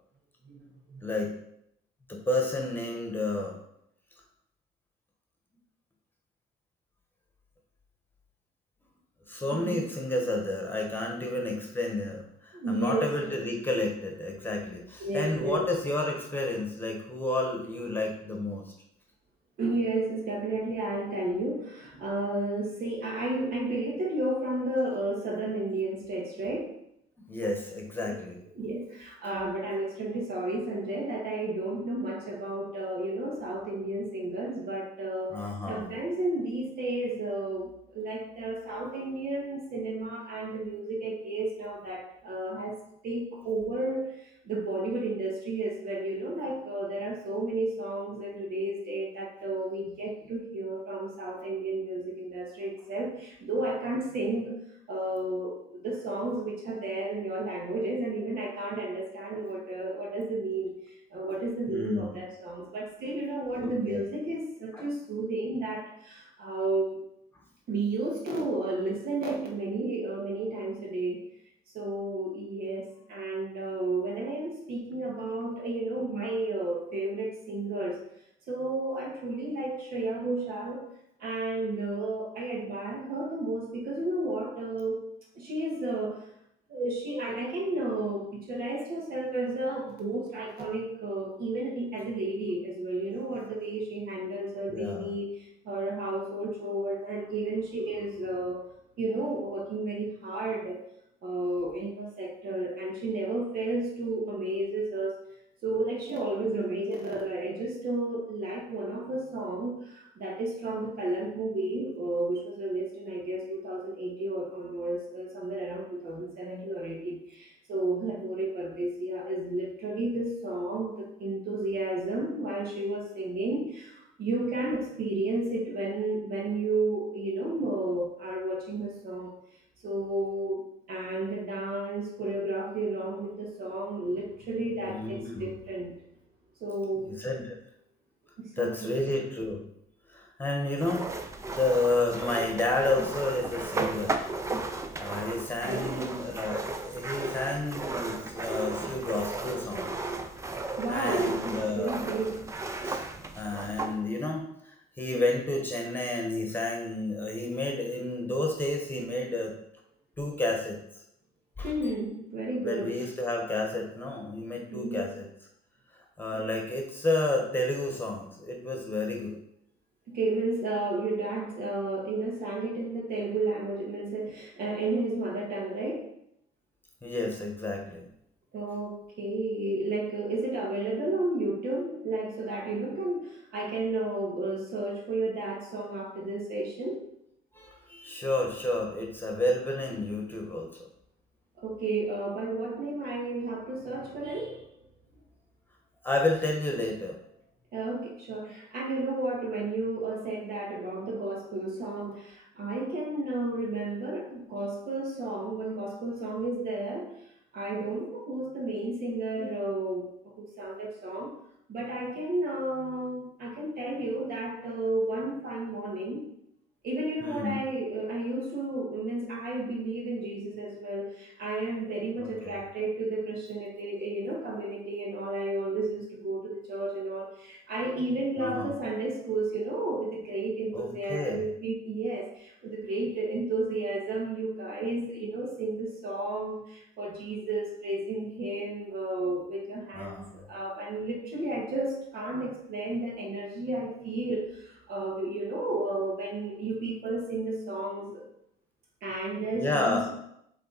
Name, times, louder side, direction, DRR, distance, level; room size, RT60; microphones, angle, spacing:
voice 1, 0.4-1.0 9.5-9.9 12.5-13.3 15.0-15.7 19.6-26.7 28.5-42.8 43.0-54.6 54.9-60.7 61.1-67.0 67.7-71.3 71.7-78.0 78.5-80.8 81.2-85.1 85.4-86.3 86.7-100.8 101.2-105.2 105.6-129.3 129.8-136.0 136.6-137.1 138.4-138.9 145.6-146.2 150.8-152.5 155.1-155.2 161.6-163.1 164.7-165.1 166.3-166.4 170.1-176.1 178.5-187.0 191.6-194.7 197.7-207.1 207.5-211.3 211.7-216.3 216.8-248.3 249.0-250.1, right 2 dB, 65° right, -1 dB, 1.9 m, -32 dB
voice 2, 1.0-1.3 2.1-3.6 9.3-18.7 27.3-28.4 35.3-35.9 59.3-59.4 61.3-61.4 61.7-62.2 63.5-64.0 64.7-64.8 94.7-95.1 134.9-135.5 137.0-137.5 138.6-139.6 140.1-141.1 141.5-144.2 144.5-144.6 145.0-149.9 150.9-152.0 152.8-153.0 153.3-159.5 160.2-160.8 161.6-161.7 162.6-165.3 165.9-169.4 177.0-178.1 187.5-190.9 196.0-197.2 217.2-217.6 222.2-222.6 228.4-228.7 230.7-231.4 239.9-240.3 249.5-250.1, left 2 dB, 10° left, 1 dB, 1.3 m, -31 dB
sound 1, 140.8-154.0, right 3 dB, 15° right, 0.5 m, -35 dB
7.6 x 3.4 x 4.1 m, 0.76 s
cardioid pair, 110°, 17 cm